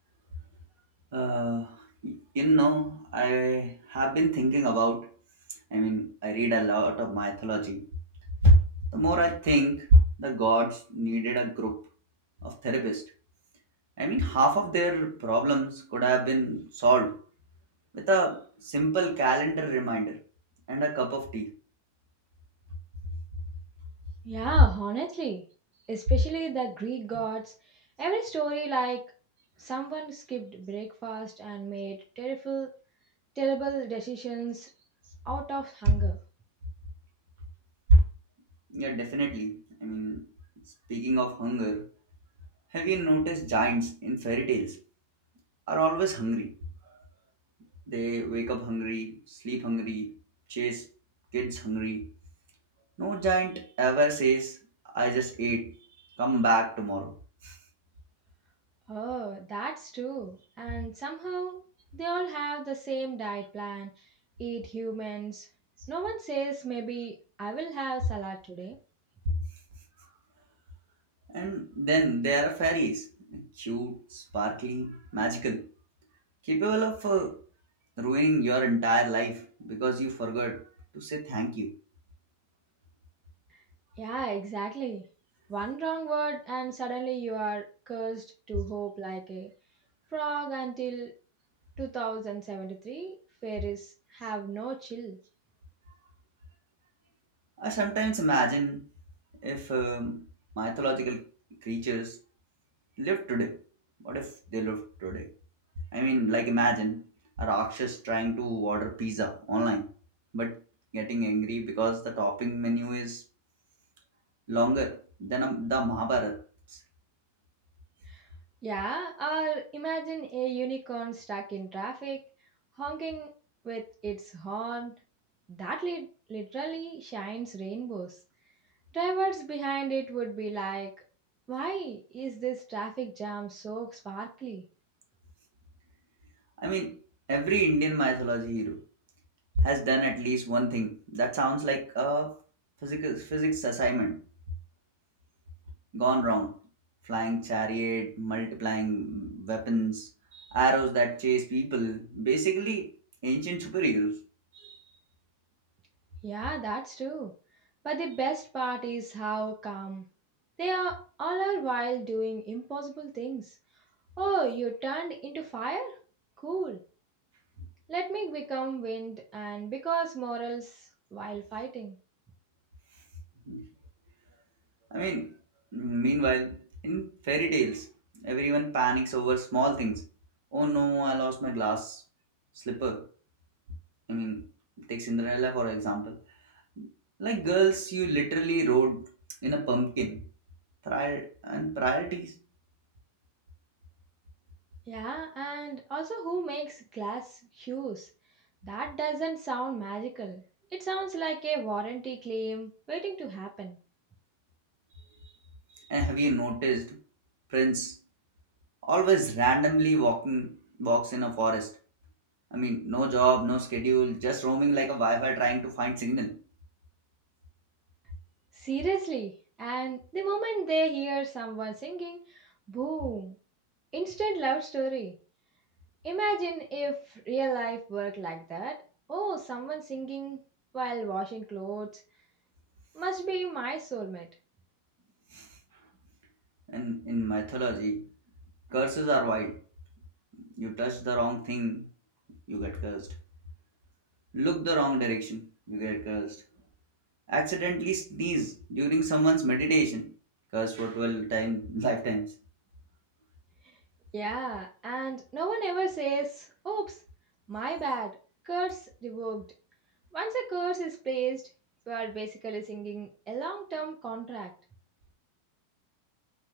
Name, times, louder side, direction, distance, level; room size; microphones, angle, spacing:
voice 1, 1.1-5.1 5.7-7.9 8.4-8.6 8.9-11.8 12.4-13.0 14.0-17.2 17.9-20.2 20.7-21.5 37.9-38.0 38.7-40.3 40.9-41.8 42.7-44.8 45.7-46.5 47.9-50.1 50.5-50.9 51.3-52.1 53.0-54.6 54.9-55.7 56.2-57.1 57.4-57.5 71.3-75.7 76.4-77.4 78.0-80.6 80.9-81.7 97.6-98.8 99.4-100.2 100.6-101.3 101.6-102.2 103.0-103.6 104.0-105.3 105.9-107.0 107.4-109.9 110.3-110.6 110.9-113.2 114.5-116.4 136.6-137.0 137.3-138.8 139.6-142.4 142.8-144.2 145.9-146.6 147.1-152.9 153.2-154.2 154.5-154.8 173.5-173.6 174.9-175.3 175.7-177.9 178.2-180.0 180.5-182.0 182.6-183.0 184.1-184.4 184.8-186.2 186.8-186.9 187.2-189.1 189.4-190.2 190.8-192.3 205.9-207.0 207.5-208.0 208.8-211.8 212.5-216.4 235.3-235.5 236.7-238.0 238.7-239.6 240.6-241.9 242.5-243.1 244.3-246.4 247.3-250.1 250.5-252.3, right 2 dB, 55° right, 0.8 m, -27 dB
voice 2, 24.2-25.4 25.9-29.0 29.6-32.7 33.4-34.7 35.2-36.2 58.9-61.6 61.9-64.1 64.4-65.5 65.9-68.8 84.0-85.0 85.5-89.5 90.1-91.1 91.8-93.2 93.4-95.2 118.1-118.2 118.6-122.2 122.8-123.3 123.6-124.9 125.5-128.2 128.9-130.9 131.5-134.6 156.2-157.3 157.8-160.0 160.6-163.5 164.2-165.9 166.4-166.8 167.9-172.0 194.9-198.1 198.6-200.4 200.7-203.8 218.5-219.3 219.6-223.4 223.9-225.2 226.0-228.8 229.1-230.4 230.7-231.9 232.9-234.3 254.1-257.0 257.5-258.1 258.4-259.4 260.1-261.4 261.9-264.5, right 4 dB, 20° right, 0.5 m, -33 dB
2.7 x 2.1 x 3.5 m
figure-of-eight pair, 90°, 0 cm